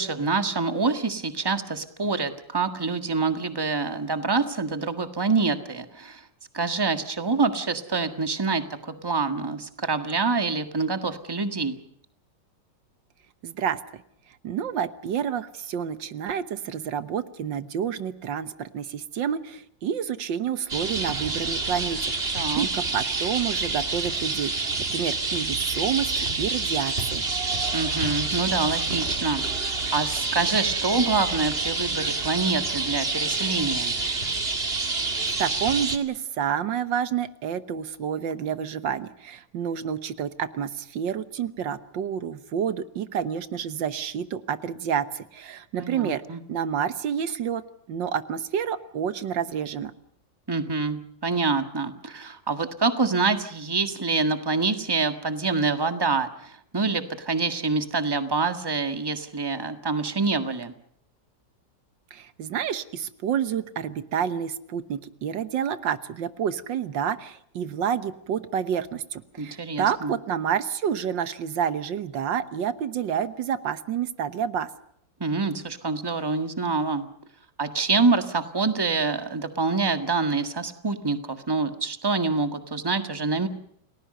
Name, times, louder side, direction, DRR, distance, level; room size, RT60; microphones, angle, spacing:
voice 1, 0.0-6.3 6.5-11.8 22.3-22.7 27.7-33.9 45.8-46.4 50.5-60.7 69.4-70.1 75.2-77.1 77.6-83.5, right 4 dB, 15° right, 8 dB, 1.6 m, -26 dB
voice 2, 13.4-14.0 14.4-24.5 24.9-27.2 35.0-46.2 46.5-47.6 47.9-49.9 62.1-74.7, right 8 dB, 90° right, 13 dB, 1.9 m, -29 dB
sound 1, 20.7-36.0, right 3 dB, 35° right, 2.1 m, -28 dB
29.5 x 18.5 x 6.6 m, 0.70 s
omnidirectional pair, 1.9 m